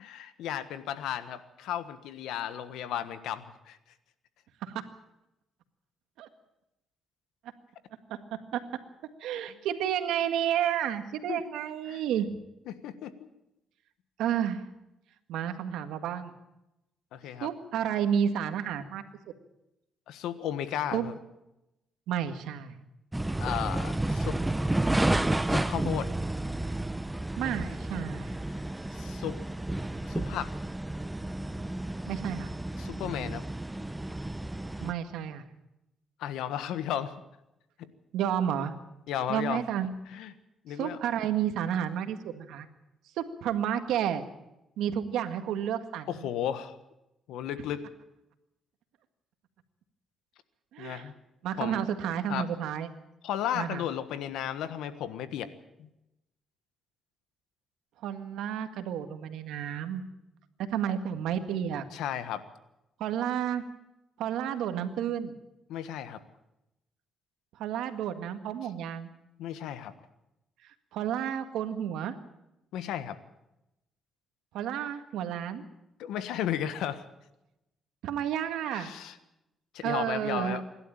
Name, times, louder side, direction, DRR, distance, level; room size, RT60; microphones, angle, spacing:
voice 1, 0.0-3.8 9.5-9.6 11.3-11.4 11.9-12.0 12.7-13.1 17.1-17.5 20.1-21.1 23.4-24.4 25.5-26.1 28.9-29.4 30.0-30.5 32.8-33.4 36.2-37.1 39.1-39.6 40.1-40.3 40.6-41.0 46.1-46.8 47.3-47.8 50.8-51.1 51.6-51.8 52.3-52.5 53.2-55.5 55.8-55.9 61.9-62.4 65.7-66.2 69.4-69.9 72.7-73.2 76.0-77.0 78.7-79.2 79.7-80.6, left 10 dB, 90° left, 12 dB, 1.4 m, -34 dB
voice 2, 9.2-12.3 14.2-14.6 15.3-16.3 17.4-19.0 20.9-21.1 22.1-22.8 27.4-28.3 32.1-32.5 34.8-35.5 38.1-38.7 39.3-39.9 40.8-42.7 43.2-44.2 44.8-46.3 50.7-51.1 51.4-52.9 53.5-53.8 58.0-60.0 60.7-61.9 63.0-63.6 64.2-65.4 67.6-69.1 70.9-72.1 74.5-75.6 78.0-78.9 79.8-80.6, right 9 dB, 90° right, 8 dB, 1.8 m, -31 dB
sound 1, 23.1-34.9, right 1 dB, 10° right, 0.8 m, -31 dB
26.5 x 12.0 x 8.8 m, 0.91 s
cardioid pair, 90°, 0 cm